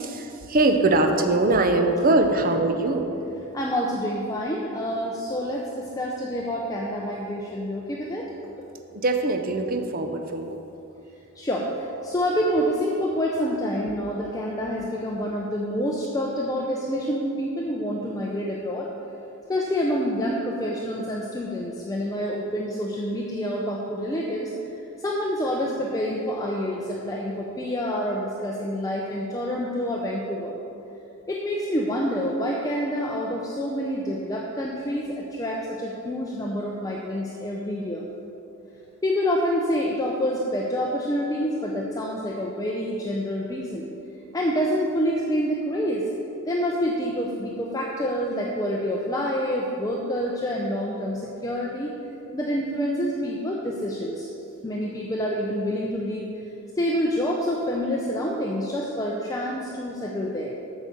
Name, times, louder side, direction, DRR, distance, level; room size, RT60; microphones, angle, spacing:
voice 1, 0.0-3.1 8.9-10.6, right 2 dB, 40° right, 6 dB, 0.6 m, -22 dB
voice 2, 3.5-8.3 11.4-18.9 19.5-24.5 25.0-30.6 31.3-38.0 39.0-43.9 44.3-46.1 46.5-52.0 52.3-54.3 54.6-56.3 56.8-60.6, equal, 15° left, -2 dB, 0.5 m, -27 dB
8.2 x 4.9 x 6.7 m, 2.8 s
head